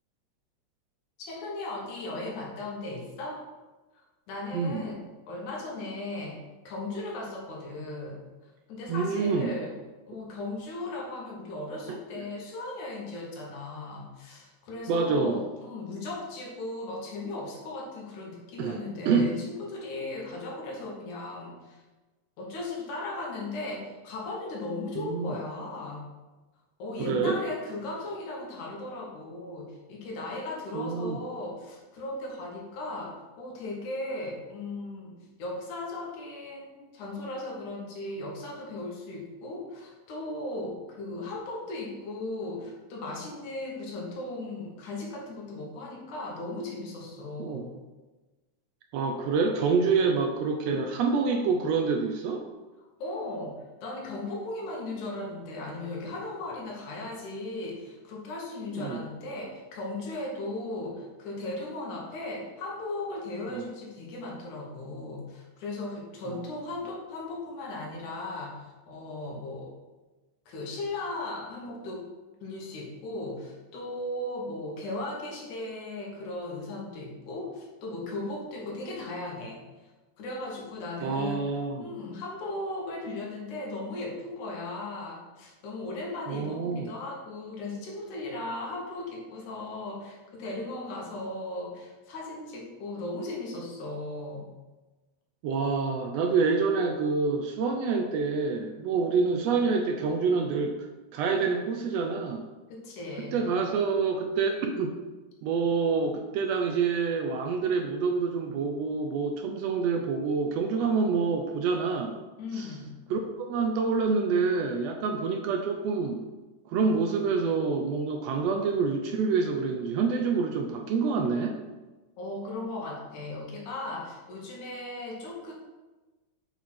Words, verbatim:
최근에 어디 여행 갔다 온 데 있어? 음, 나는 얼마 전에 경주를 갔었거든. 근데 음, 사실 뭐 경주라고 하면 우리 어렸을 때 수학여행지였잖아. 맞아. 그래서 음, 유적지고 막 재미없을 것 같은 그런 느낌이었는데 친구들이 가자고 그래서 그냥 어쩔 수 없이 따라갔는데 가봤는데 너무 좋은 음, 거야. 어, 그래? 옛날에 그 감성이랑은 다르더라고. 이렇게 나이가 음, 들어서 그런 데 가니까, 어, 되게, 음, 역사적인 장소라서 그런지 역사도 배울 수 있고, 또 그 한복도 있고, 또 맛있는 그 전통 간식 같은 것도 먹고 하니까 너무 재밌었어. 음. 아, 그래? 경주에 막 그렇게 한복 입고 그런 데도 있어? 어, 나는 경복궁에만 있는 줄 알았는데, 아니면 여기 한옥마을이나 가야지 그렇게 할 수 있는 줄 음, 알았는데, 경주에도 그 대릉원 앞에 한복을 음, 대여해준 집이 되게 많더라고. 그래서 그 어, 전통 한복, 한복뿐만 아니라, 어, 뭐, 그 신라 한복도 빌릴 수 있고, 또 뭐 개화기 시대 그런 의상도 있고, 또 뭐 교복도 있고 되게 다양해. 그래가지고 나는 아, 음, 한복을 빌렸는데 너무 예쁜 거야. 너무 오랜만에 어, 입어보기도 하고, 그래서 친구들이랑 한복 입고서 그 대릉원 가서 사진 찍고 너무 재밌었어. 와, 나도 예전에 그 수학여행 때, 뭐 우리는 수학여행 때 경주는 늘 가야 되는 코스잖아. 그치? 그때 가서 그때 뭐 그때 당시에 왕들의 무덤도 좀 보고 뭐 첨성대 보고 경주 가면 뭐 보잖아. 음. 그런 것만 떠올랐는데 약간 보니까 조금 그런 모습에서 뭔가 관광객을 유치를 위해서 그랬는지 현대적으로 좀 바뀐 것 같네. 어, 그런 것 같아. 여기가 요즘에 조금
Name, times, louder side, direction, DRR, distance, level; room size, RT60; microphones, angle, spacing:
voice 1, 1.2-3.4 4.3-5.0 5.3-6.4 6.6-8.2 8.7-9.7 10.1-21.8 22.4-26.1 26.8-47.7 53.0-69.7 70.5-72.1 72.4-79.6 80.2-81.5 81.8-94.5 102.7-103.3 112.4-112.9 122.2-125.5, left 2 dB, 85° left, -1 dB, 2.8 m, -37 dB
voice 2, 4.5-4.8 8.9-9.6 14.9-15.4 18.6-18.8 19.1-19.3 25.0-25.3 27.0-27.4 30.7-31.2 47.4-47.6 48.9-52.4 58.8-59.0 63.5-63.7 66.3-66.4 81.0-81.9 86.3-86.9 95.4-100.8 101.1-102.4 103.3-104.9 105.4-112.2 112.5-112.7 113.1-116.2 116.7-121.6, right 4 dB, 75° right, 4 dB, 1.6 m, -27 dB
8.3 x 4.3 x 4.3 m, 1.2 s
omnidirectional pair, 3.3 m